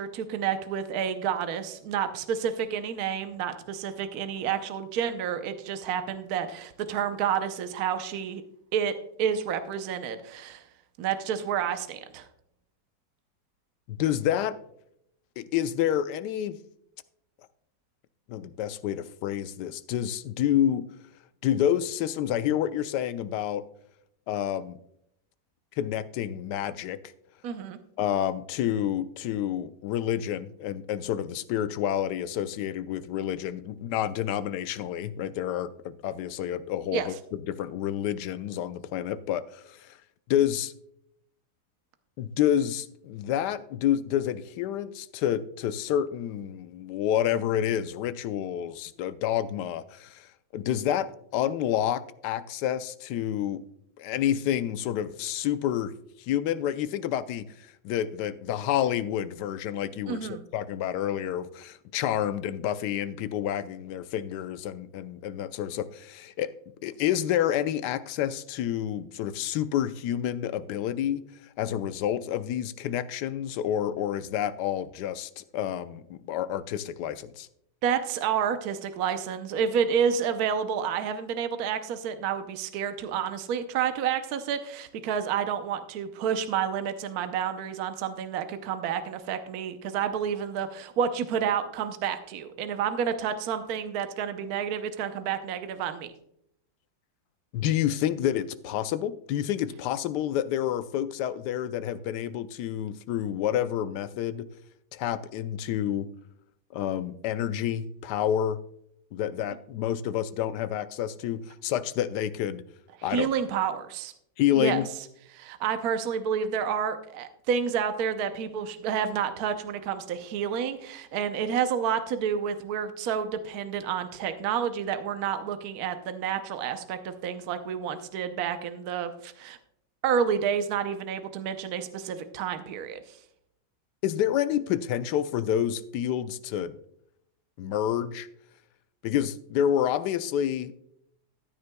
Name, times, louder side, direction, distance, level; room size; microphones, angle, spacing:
voice 1, 0.0-8.4 8.7-10.6 11.0-12.3 27.4-27.8 36.9-37.1 60.1-60.4 77.8-96.1 113.1-114.1 114.6-114.8 115.3-129.6 130.0-133.2, right 8 dB, 65° right, 1.1 m, -29 dB
voice 2, 13.9-14.6 15.4-16.6 18.3-20.9 21.4-23.6 24.3-24.8 25.8-27.0 28.0-40.0 40.3-40.7 42.2-53.6 54.0-55.9 56.2-57.5 57.8-66.5 66.8-71.2 71.6-77.5 97.5-104.5 104.9-106.1 106.7-108.6 109.1-112.6 113.0-113.3 114.4-114.9 134.0-136.8 137.6-138.3 139.0-140.7, left 10 dB, 80° left, 1.2 m, -29 dB
14.0 x 9.5 x 2.2 m
omnidirectional pair, 1.9 m